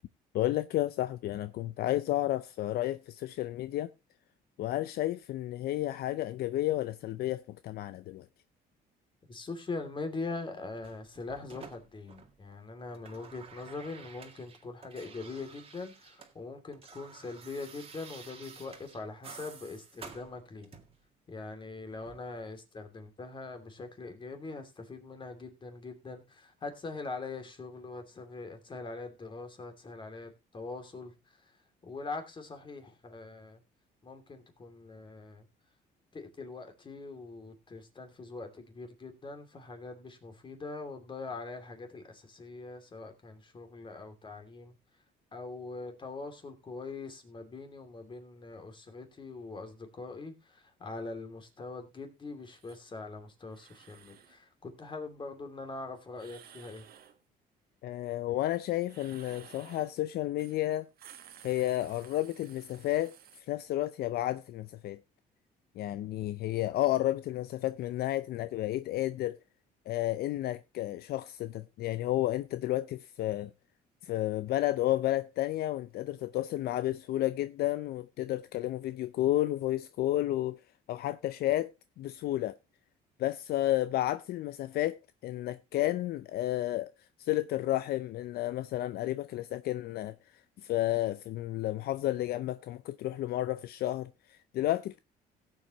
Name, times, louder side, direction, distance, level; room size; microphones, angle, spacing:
voice 1, 0.3-3.9 4.6-8.2 57.8-60.8 61.4-63.2 63.5-65.0 65.8-69.4 69.9-73.5 74.0-80.6 80.9-81.7 82.0-82.6 83.2-86.9 87.2-90.2 90.6-95.0, left 14 dB, 65° left, 0.5 m, -31 dB
voice 2, 9.3-20.8 21.3-31.5 31.8-33.6 34.0-35.5 36.1-44.7 45.3-56.9, left 3 dB, 30° left, 2.8 m, -42 dB
sound 1, 10.8-12.5 12.8-16.3 16.6-21.0 22.0-22.2, right 5 dB, 35° right, 1.9 m, -51 dB
sound 2, 52.5-52.8 53.4-54.4 56.1-57.2 58.8-60.0 60.4-60.6 60.9-63.4, right 9 dB, 65° right, 1.4 m, -54 dB
17.0 x 7.7 x 3.0 m
cardioid pair, 110°, 17 cm